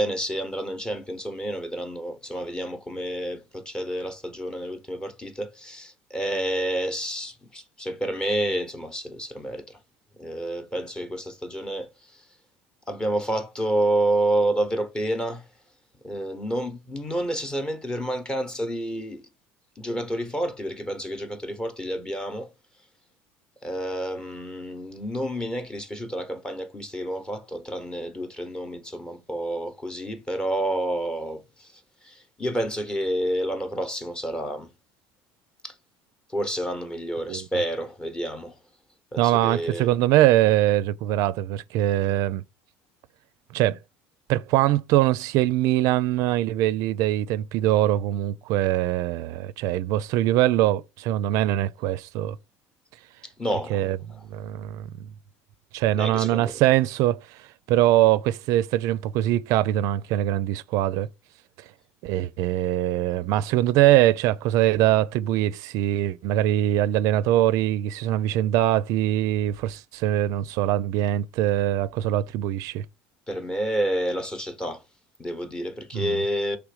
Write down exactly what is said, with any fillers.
bene se andranno in Champions o meno, vedranno, insomma, vediamo come procede la stagione nelle ultime partite. E s- se per me, insomma, se, se lo meritano. Eh, penso che questa stagione abbiamo fatto davvero pena, eh, non, non necessariamente per mancanza di giocatori forti, perché penso che giocatori forti li abbiamo. Ehm, non mi è neanche dispiaciuta la campagna acquisti che abbiamo fatto, tranne due o tre nomi, insomma, un po' così, però io penso che l'anno prossimo sarà forse un anno migliore, spero, vediamo. No, Penso ma anche che... secondo me recuperate perché, cioè, per quanto non sia il Milan ai livelli dei tempi d'oro, comunque, cioè, il vostro livello, secondo me, non è questo. No, no, Perché, no, ehm, cioè, non neanche ha, non ha secondo me. senso, però queste stagioni un po' così capitano anche alle grandi squadre. E- e- ma secondo te c'è cosa da attribuirsi magari agli allenatori che si sono avvicendati, forse non so, l'ambiente, a cosa lo attribuisci? Per me è la società, devo dire, Mm. perché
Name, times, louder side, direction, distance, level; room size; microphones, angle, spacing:
voice 1, 0.0-9.8 10.2-11.9 12.9-15.4 16.0-19.2 19.8-22.5 23.6-31.7 32.0-34.7 35.6-35.7 36.3-38.5 39.1-39.9 53.2-53.9 55.9-56.6 73.3-74.8 75.2-76.6, right 1 dB, 10° left, 0.9 m, -29 dB
voice 2, 39.2-42.4 43.5-43.8 44.3-52.4 53.7-54.0 54.3-54.9 55.7-57.4 57.7-61.1 62.0-72.8 75.9-76.2, right 14 dB, 60° right, 0.4 m, -22 dB
6.1 x 3.4 x 4.9 m
cardioid pair, 155°, 6 cm